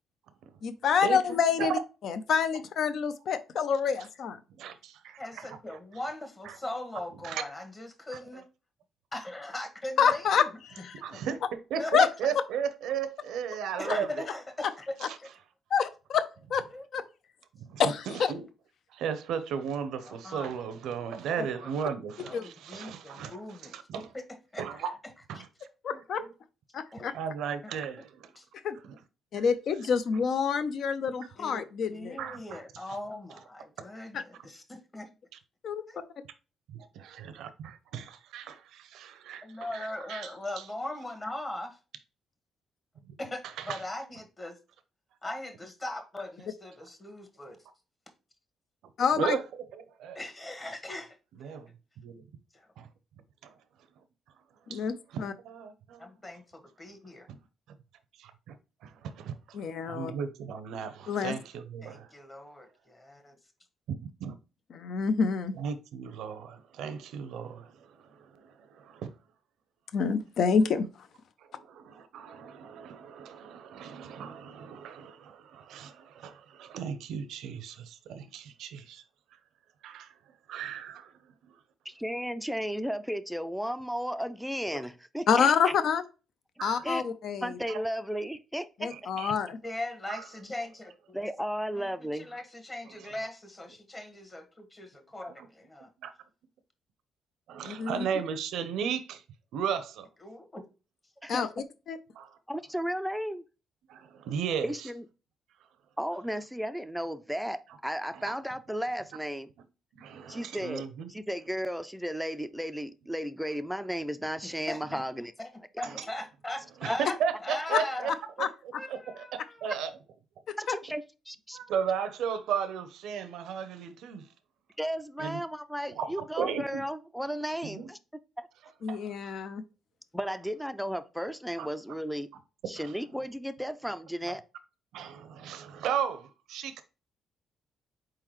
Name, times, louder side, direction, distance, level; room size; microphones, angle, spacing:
voice 1, 0.6-4.4 10.0-11.0 11.9-12.1 15.0-15.1 15.7-16.2 16.5-16.6 16.9-17.0 17.8-18.3 21.4-21.5 22.3-22.5 25.8-26.2 26.7-27.1 28.5-28.8 29.3-32.2 34.1-34.2 35.6-36.0 49.0-49.4 54.7-55.3 59.5-60.1 61.1-61.3 64.7-65.6 69.9-71.1 85.3-86.0 86.6-87.6 88.8-89.6 97.6-98.1 101.3-102.0 117.7-117.8 118.4-118.8 120.7-120.8 128.8-129.6, left 6 dB, 65° left, 0.6 m, -27 dB
voice 2, 4.6-5.6 6.5-6.6 7.2-7.4 11.0-11.4 11.7-14.2 18.3-18.4 18.9-23.3 23.7-24.1 24.6-24.9 25.3-25.5 27.1-28.3 29.4-29.5 32.2-32.6 35.3-35.4 36.7-40.3 43.6-43.8 49.2-49.4 50.0-50.2 51.4-51.7 52.0-52.2 52.8-52.9 53.4-53.5 54.7-54.8 55.4-56.1 58.2-58.5 58.8-59.6 59.8-62.1 64.0-64.4 65.6-69.1 71.7-79.0 79.8-80.1 80.5-81.1 81.4-81.5 86.6-86.8 87.7-87.8 88.9-89.3 90.1-90.2 92.9-93.1 95.4-95.5 96.0-96.1 97.5-99.2 99.5-100.1 102.2-102.3 103.9-104.9 108.1-108.2 110.0-111.1 115.8-116.1 116.8-118.1 118.9-119.3 119.6-119.9 121.5-124.2 125.2-125.4 126.0-126.8 127.6-127.9 128.9-129.3 131.6-131.7 132.7-133.0 134.9-136.8, right 7 dB, 80° right, 0.6 m, -35 dB
voice 3, 5.2-8.4 9.1-11.2 11.8-12.4 13.8-15.0 16.3-16.4 16.7-16.9 20.0-20.5 21.5-21.9 22.2-25.4 26.9-27.1 27.6-28.1 28.3-28.5 31.3-35.1 35.9-36.0 39.4-41.8 43.2-44.6 45.2-47.6 50.1-51.2 51.4-51.5 52.5-52.7 56.0-57.3 61.8-63.4 84.7-84.9 89.6-91.3 91.7-95.9 100.2-100.6 114.4-115.0 115.4-115.5 115.8-118.1 118.8-119.7, left 1 dB, 25° left, 1.3 m, -40 dB
voice 4, 81.9-85.5 86.8-87.0 87.4-89.1 91.1-92.3 101.2-101.5 102.5-103.4 104.6-105.0 106.0-109.5 110.3-115.3 116.9-117.0 120.6-121.6 124.8-128.0 128.4-128.5 130.1-132.3 132.7-134.4, equal, ahead, 0.4 m, -34 dB
4.4 x 3.7 x 3.0 m
cardioid pair, 90°, 0 cm